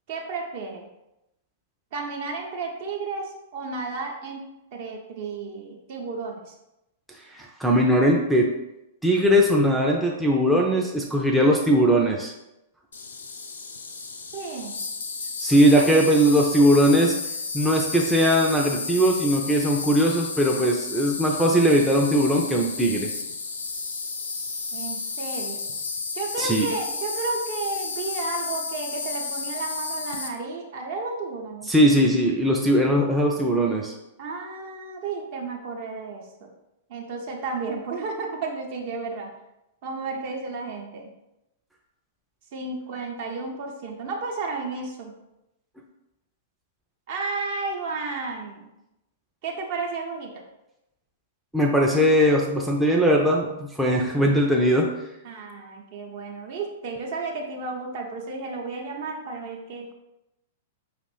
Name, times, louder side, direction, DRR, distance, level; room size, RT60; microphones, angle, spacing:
voice 1, 0.1-0.8 1.9-4.4 4.7-6.5 14.3-14.8 15.8-15.9 24.7-25.6 26.1-31.7 34.2-36.5 36.9-39.3 39.8-41.1 42.5-45.1 47.1-48.7 49.4-50.3 55.2-59.9, right 3 dB, 45° right, 0 dB, 0.8 m, -32 dB
voice 2, 7.6-8.5 9.0-12.3 15.4-17.1 17.5-23.1 26.4-26.7 31.7-33.9 51.5-54.9, equal, ahead, -2 dB, 0.5 m, -20 dB
Insect, 12.9-30.3, left 4 dB, 65° left, 0.4 m, -32 dB
5.0 x 2.5 x 3.3 m, 0.90 s
figure-of-eight pair, 100°, 0 cm